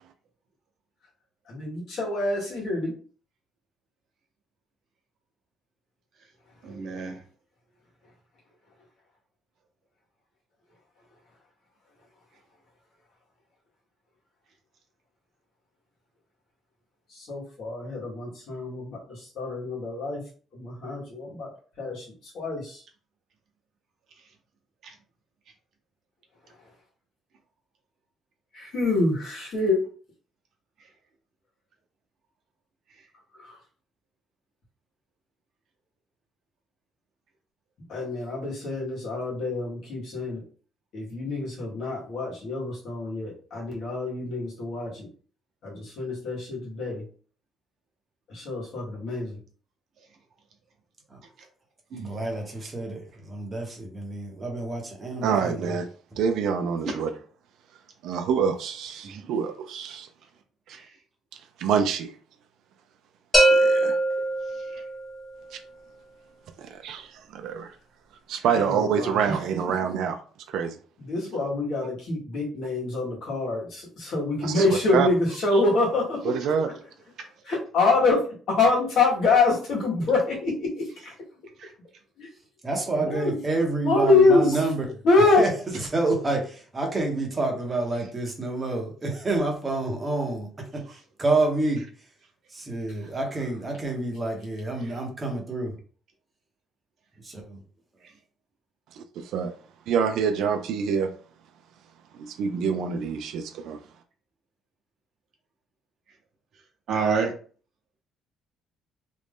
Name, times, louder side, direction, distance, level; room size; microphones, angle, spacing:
voice 1, 1.5-2.9 17.2-19.0 19.4-20.2 20.5-21.5 21.8-22.0 22.3-22.8 28.5-29.8 37.9-40.4 40.9-45.1 45.6-47.0 48.3-49.4 68.5-69.4 71.1-76.2 77.5-78.2 78.5-81.1 82.2-82.3 82.9-83.4 83.8-84.6 85.0-85.4, left 3 dB, 50° left, 1.6 m, -25 dB
voice 2, 6.6-7.2 51.9-52.1 56.8-57.0 59.0-59.1 60.7-60.9 81.6-81.7 94.8-95.0 106.9-107.3, right 5 dB, 50° right, 0.8 m, -28 dB
voice 3, 52.0-55.7 82.6-85.0 85.2-90.5 90.7-90.8 91.2-91.8 92.5-95.7 97.2-97.6, right 2 dB, 15° right, 0.9 m, -28 dB
voice 4, 55.2-55.9 56.2-57.1 58.0-60.1 61.6-62.1 63.5-64.0 66.6-67.1 67.3-67.7 68.3-70.2 70.5-70.8 74.4-75.1 75.5-75.6 76.2-76.7 99.0-99.5 99.9-101.1 102.2-103.8, right 7 dB, 65° right, 0.4 m, -26 dB
sound 1, 63.3-65.2, right 2 dB, 15° left, 0.7 m, -21 dB
3.1 x 2.5 x 3.5 m
cardioid pair, 175°, 0 cm